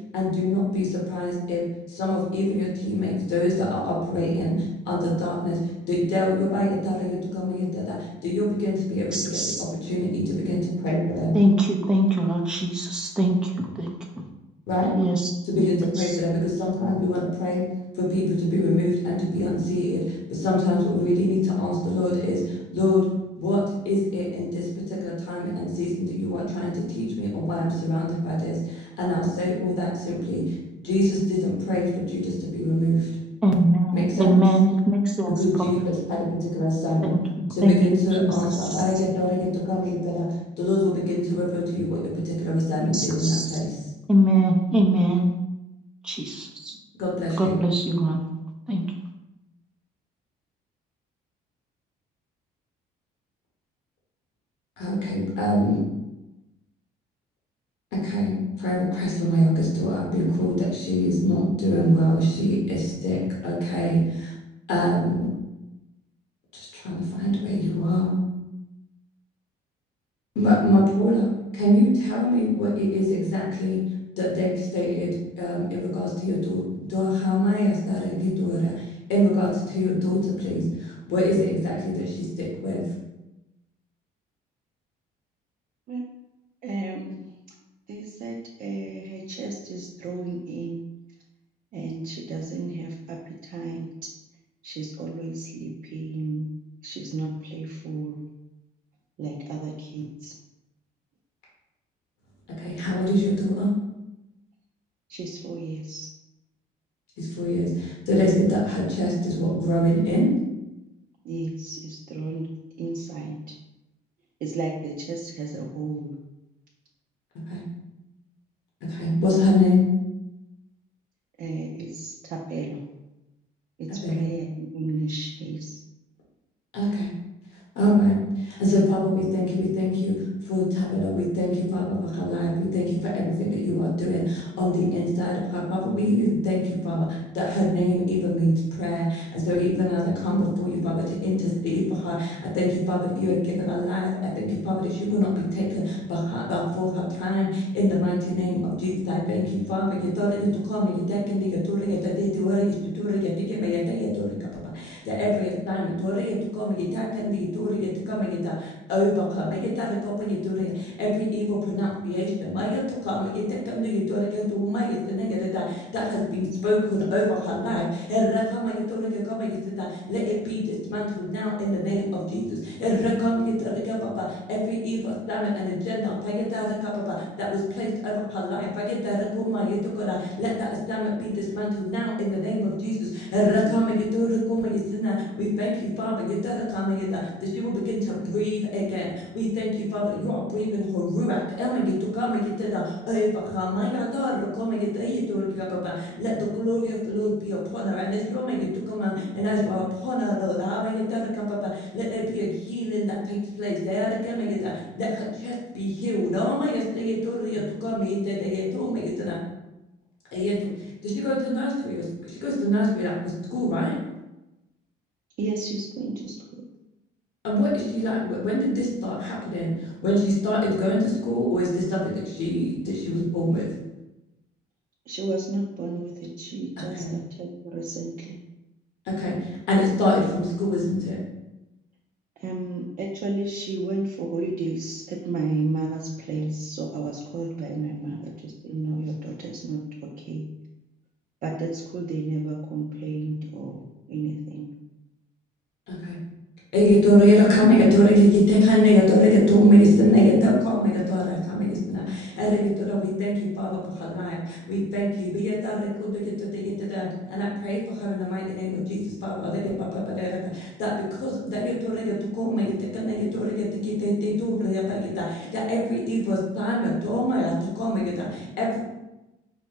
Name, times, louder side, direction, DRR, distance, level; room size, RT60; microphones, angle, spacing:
voice 1, 0.1-11.4 14.7-14.9 15.4-17.6 17.9-23.1 23.4-33.1 33.9-34.3 35.4-37.1 37.6-40.3 40.6-43.8 47.0-47.6 54.8-55.8 57.9-64.3 64.7-65.3 66.5-68.2 70.3-71.3 71.5-73.8 74.2-82.8 102.6-103.7 107.2-110.3 117.5-117.6 118.9-119.9 124.0-124.2 126.7-127.1 127.7-144.1 144.3-209.4 210.3-210.7 211.0-213.9 217.4-223.7 226.9-227.1 229.0-231.2 245.9-246.2 246.7-268.8, left 1 dB, 85° left, -4 dB, 1.2 m, -24 dB
voice 2, 9.1-9.6 11.3-14.0 15.0-15.3 15.6-16.2 33.4-35.4 35.8-35.9 37.1-38.8 42.8-43.6 44.1-45.3 46.0-46.8 47.4-48.2 48.7-48.8, right 1 dB, 5° right, -1 dB, 0.5 m, -22 dB
voice 3, 86.6-87.3 87.9-90.8 91.7-94.1 94.6-96.5 96.8-98.3 99.2-100.3 105.1-106.1 111.2-112.5 112.8-113.5 114.4-116.1 121.4-122.8 123.8-125.8 166.4-166.6 183.6-183.8 190.1-190.3 196.3-196.4 196.7-196.8 207.6-207.7 215.4-216.4 225.1-228.4 232.4-240.4 241.4-243.8 244.1-244.7, right 3 dB, 55° right, -3 dB, 0.6 m, -32 dB
5.5 x 2.2 x 2.9 m, 0.95 s
cardioid pair, 110°, 17 cm